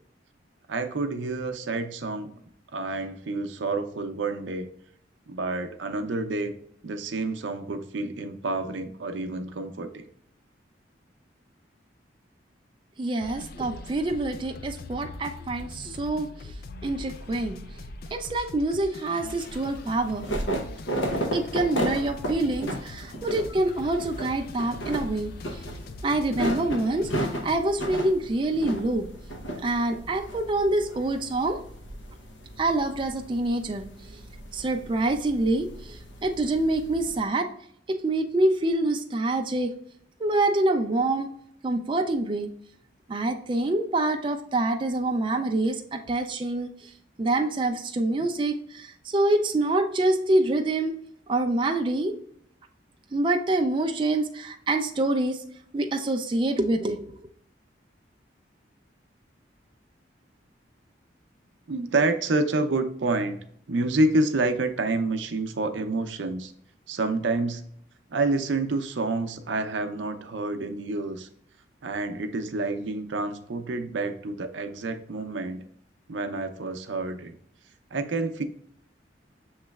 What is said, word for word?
I could hear a sad song and feel sorrowful one day, but another day the same song could feel empowering or even comforting. Yes, the variability is what I find so intriguing. It's like music has this dual power. It can mirror your feelings, but it can also guide them in a way. I remember once I was feeling really low and I put on this old song I loved as a teenager. Surprisingly, it didn't make me sad, it made me feel nostalgic, but in a warm, comforting way. I think part of that is our memories attaching themselves to music, so it's not just the rhythm or melody, but the emotions and stories we associate with it. That's such a good point. Music is like a time machine for emotions. Sometimes I listen to songs I have not heard in years, and it is like being transported back to the exact moment when I first heard it. I can fe-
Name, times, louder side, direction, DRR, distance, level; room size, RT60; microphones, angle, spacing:
voice 1, 0.7-2.3 2.7-4.7 5.3-6.5 6.8-10.1 61.7-63.4 63.7-66.5 66.9-67.6 68.1-71.3 71.8-75.6 76.1-77.3 77.9-78.4, right 2 dB, 80° right, 7 dB, 0.6 m, -28 dB
voice 2, 13.0-16.6 16.8-17.6 18.1-20.3 21.3-25.6 26.0-29.1 29.6-31.6 32.6-33.9 34.1-34.2 34.5-37.5 37.9-39.7 40.2-41.3 41.6-42.5 43.1-46.9 47.2-51.0 51.3-52.2 53.1-55.4 55.7-57.0, right 2 dB, 25° right, 4 dB, 0.4 m, -26 dB
sound 1, 13.2-27.6, left 3 dB, 55° left, 0.3 m, -43 dB
sound 2, 19.4-37.2, right 1 dB, 80° left, 0.8 m, -35 dB
7.2 x 3.0 x 2.3 m, 0.68 s
head